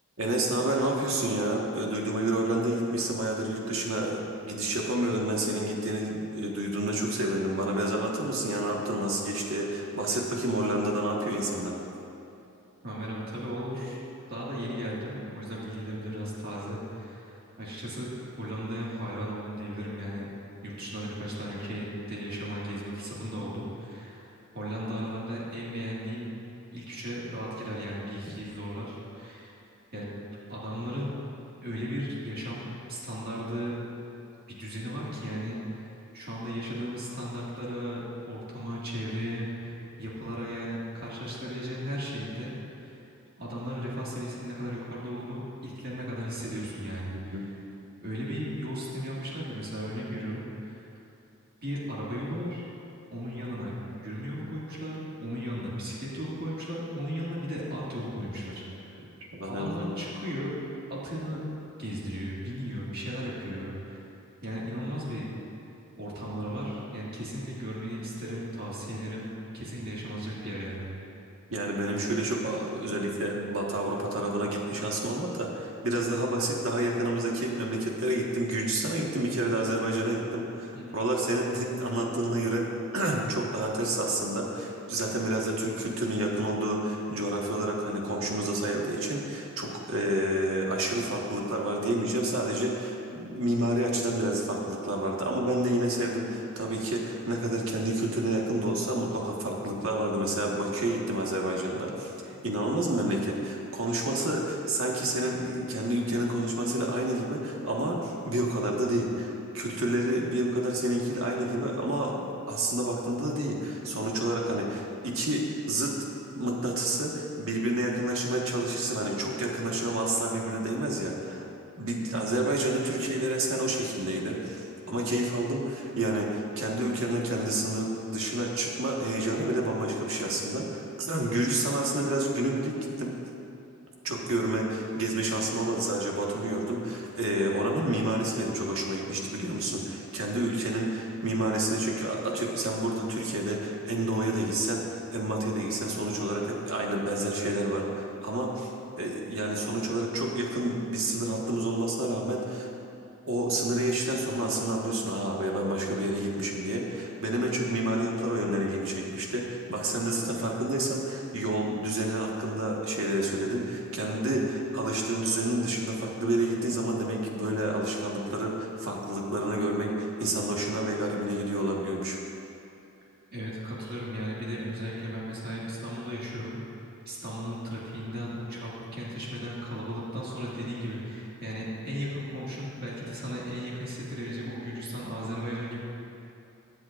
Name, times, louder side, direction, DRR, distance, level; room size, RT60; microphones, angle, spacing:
voice 1, 0.2-11.7 47.1-47.4 59.3-60.0 71.5-82.7 82.9-116.0 116.3-121.4 121.8-133.1 134.0-148.7 149.0-152.7 153.3-172.2, right 1 dB, 70° right, -1 dB, 1.5 m, -29 dB
voice 2, 12.8-14.0 14.3-18.1 18.4-20.3 20.6-26.3 26.7-29.5 29.9-30.1 30.5-31.1 31.6-33.7 34.5-35.9 36.1-43.0 43.4-47.6 48.0-50.8 51.6-52.7 53.1-59.0 59.5-60.6 60.9-61.4 61.8-64.1 64.4-65.3 66.0-70.9 76.1-76.4 80.7-81.0 122.1-122.3 136.4-136.7 164.3-164.5 173.3-176.6 177.1-185.8, equal, 45° right, -6 dB, 1.9 m, -36 dB
22.5 x 7.8 x 2.5 m, 2.8 s
head